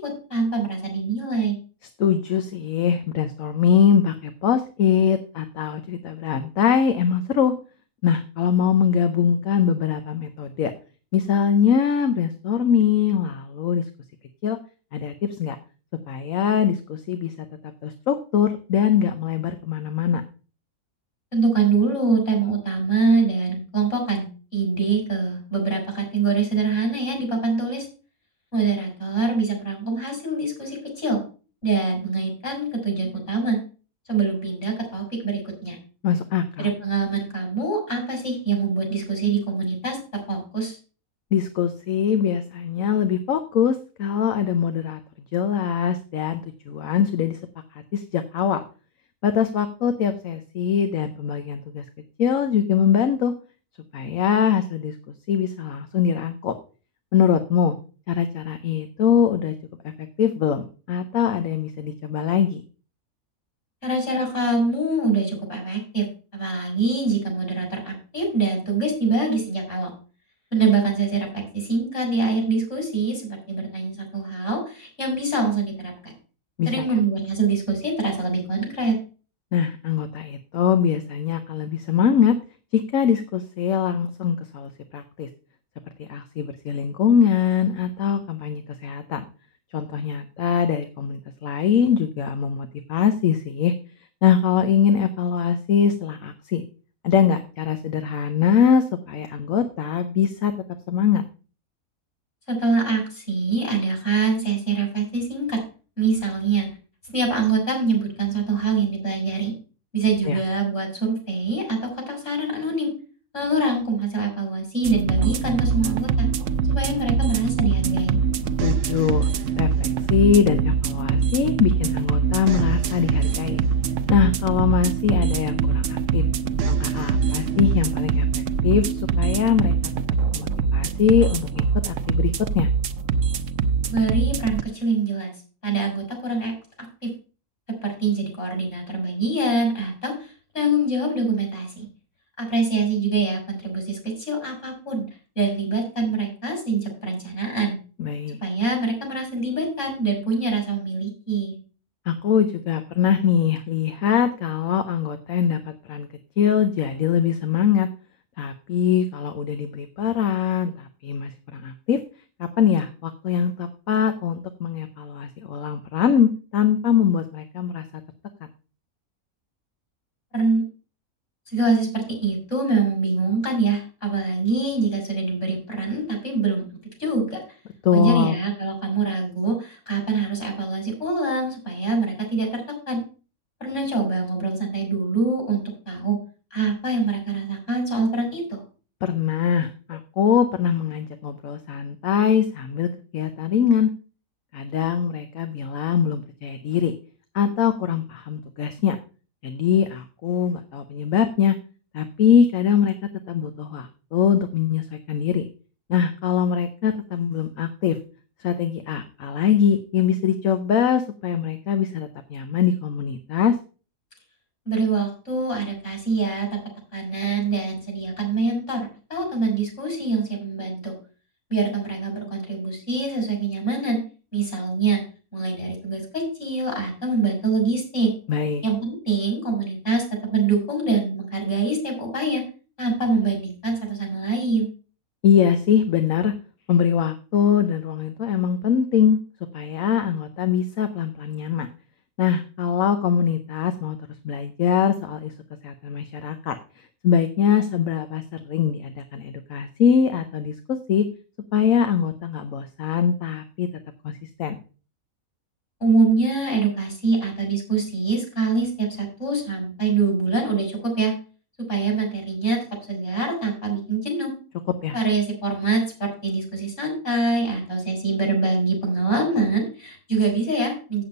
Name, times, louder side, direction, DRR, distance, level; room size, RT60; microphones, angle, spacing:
voice 1, 0.0-1.6 21.3-27.9 28.5-31.2 31.6-33.6 34.1-35.8 36.6-40.8 63.8-66.1 66.3-69.9 70.5-76.1 76.7-79.0 102.5-105.6 106.0-106.7 107.1-109.5 109.9-112.9 113.3-116.3 116.7-118.2 133.9-135.3 135.6-136.5 136.8-137.1 137.8-141.9 142.4-145.1 145.4-147.8 148.4-151.6 170.3-170.6 171.5-176.6 177.0-177.4 177.9-182.6 182.9-183.0 183.6-186.2 186.5-188.6 214.7-216.6 216.9-220.9 221.5-224.0 224.3-225.0 225.3-228.1 228.6-232.4 232.8-234.7 255.8-261.1 261.7-264.3 264.9-271.0, right 4 dB, 55° left, 2 dB, 4.6 m, -24 dB
voice 2, 2.0-7.5 8.0-10.7 11.1-13.9 14.4-14.6 14.9-15.6 16.1-17.5 17.8-20.2 36.0-36.7 41.3-45.0 45.3-47.4 47.7-48.6 49.2-51.8 52.2-53.3 53.9-56.6 57.1-57.7 58.1-59.5 59.8-62.6 76.6-76.8 79.5-82.4 82.7-85.3 86.0-89.2 89.7-93.7 94.2-96.6 97.0-100.5 100.9-101.2 110.3-110.4 118.6-119.3 119.6-123.6 124.1-126.2 126.6-129.7 130.3-132.7 148.0-148.4 152.1-156.1 156.4-157.9 158.4-162.0 162.4-167.8 177.8-178.4 189.0-193.9 194.5-196.9 197.3-199.0 199.4-201.6 201.9-202.9 203.3-205.5 205.9-208.0 208.4-213.5 228.3-228.6 235.2-236.3 236.7-239.2 239.5-241.7 242.2-244.0 244.2-245.3 245.6-251.1 251.5-253.7 254.0-254.1 254.4-254.6 264.8-264.9, left 8 dB, 70° left, 9 dB, 1.1 m, -22 dB
sound 1, 114.8-134.6, right 6 dB, 65° right, 1.0 m, -23 dB
8.0 x 7.7 x 5.2 m, 0.36 s
omnidirectional pair, 1.5 m